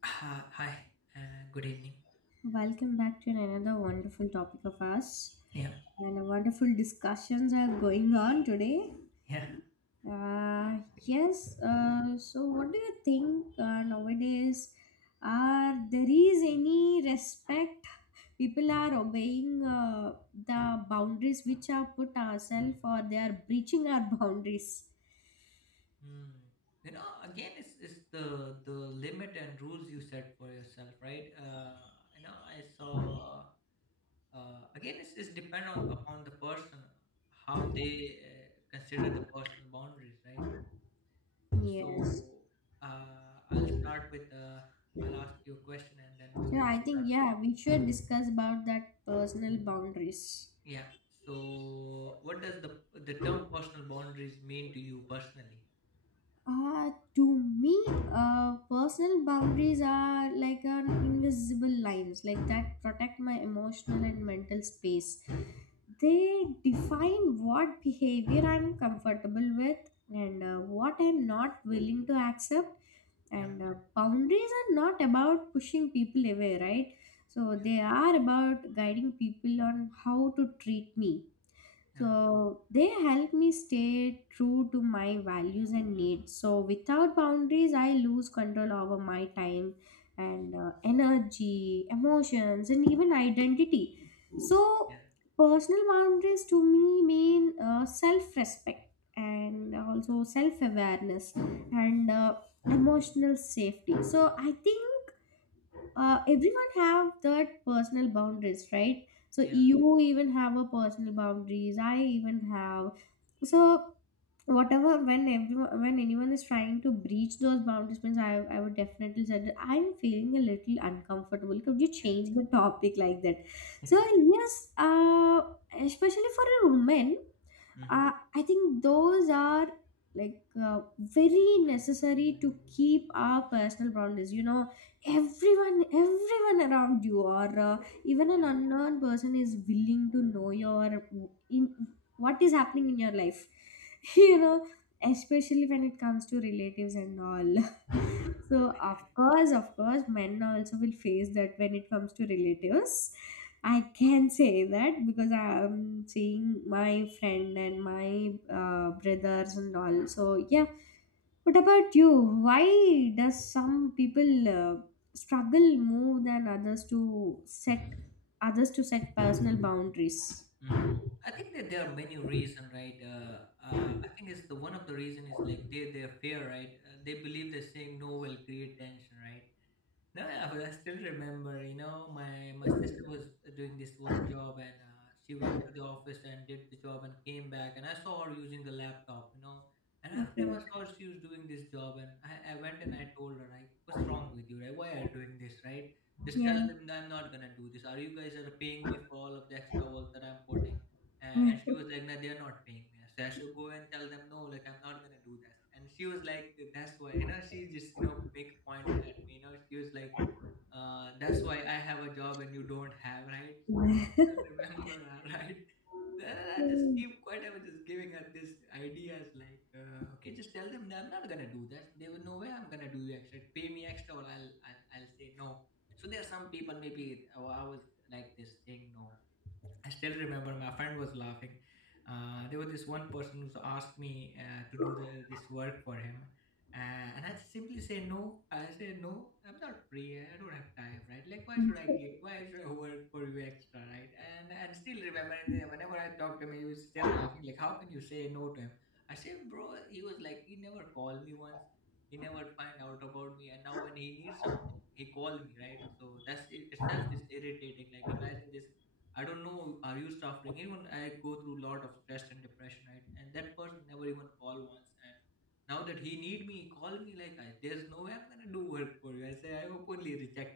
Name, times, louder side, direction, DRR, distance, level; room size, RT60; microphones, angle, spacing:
voice 1, 0.0-0.8 1.1-2.0 3.9-4.0 5.5-5.9 9.3-9.6 11.4-11.5 26.0-26.5 26.8-33.4 34.3-36.9 37.3-40.5 41.5-42.4 42.8-46.6 46.9-47.0 50.6-50.8 51.3-55.6 73.3-73.5 77.6-77.7 81.9-82.1 90.2-90.3 94.9-95.0 109.4-109.6 122.0-122.1 123.8-123.9 127.7-128.0 138.4-138.5 148.0-148.2 148.8-148.9 167.7-168.1 170.6-179.4 180.1-189.6 190.0-195.8 196.3-200.7 201.2-210.1 210.7-213.9 214.3-215.6 216.2-225.6 226.0-227.8 228.1-229.1 229.6-236.3 236.7-248.7 249.1-251.6 252.1-254.6 255.0-258.6 259.1-265.1 265.7-270.5, left 2 dB, 50° left, 3 dB, 3.4 m, -44 dB
voice 2, 2.4-5.3 6.0-9.0 10.0-14.7 15.2-24.6 32.9-33.2 35.8-35.9 37.5-37.7 39.0-39.2 40.4-40.6 41.6-42.2 43.5-43.9 45.0-45.2 46.3-50.5 53.2-53.4 56.5-65.5 66.0-69.8 70.1-72.6 73.3-76.9 77.4-81.2 82.0-89.7 90.2-94.9 95.4-98.8 99.2-102.4 102.6-105.0 105.7-109.0 109.4-112.9 113.4-113.8 114.5-125.5 125.7-127.2 127.9-129.7 130.1-141.9 142.2-144.7 145.0-160.7 161.5-164.8 165.3-167.8 168.4-170.4 170.7-171.1 172.3-172.4 173.7-174.1 175.3-175.6 182.6-183.0 184.1-184.3 185.4-185.7 190.1-190.6 193.9-194.2 196.4-196.7 198.8-198.9 199.7-199.8 200.5-200.8 201.3-201.8 207.1-207.3 208.0-208.1 208.9-209.0 210.1-210.3 211.3-211.5 213.7-214.3 214.8-215.0 215.9-216.2 216.6-217.0 234.8-235.1 235.3-235.4 241.6-242.0 245.5-245.6 247.0-247.3 253.7-253.9 254.3-254.6 255.8-255.9 256.8-257.1 258.0-258.3, left 4 dB, 80° left, 10 dB, 0.7 m, -29 dB
23.0 x 12.0 x 2.5 m, 0.27 s
head